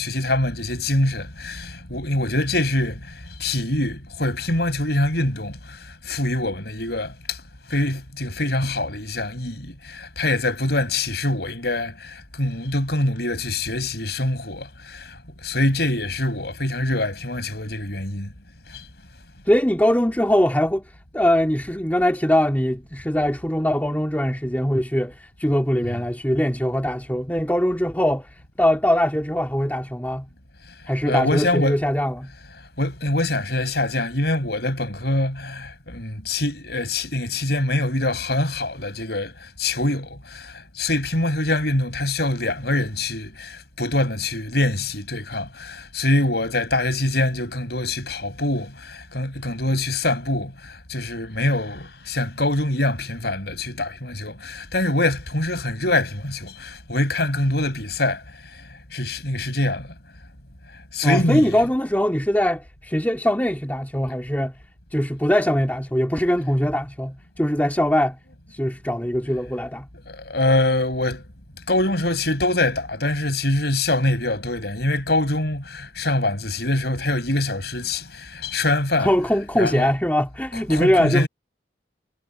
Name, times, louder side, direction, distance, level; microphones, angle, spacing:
voice 1, 0.0-3.0 3.4-5.8 6.0-7.4 7.7-15.1 15.4-18.3 18.7-18.8 31.0-31.8 32.8-39.3 39.6-58.2 58.9-59.9 60.9-61.6 70.1-71.2 71.7-79.1 79.5-79.9 80.5-81.3, left 2 dB, 65° left, 6.4 m, -24 dB
voice 2, 19.5-20.8 21.1-30.3 30.9-32.3 61.0-64.5 64.9-68.2 68.5-69.9 79.0-81.3, equal, 10° left, 2.3 m, -22 dB
head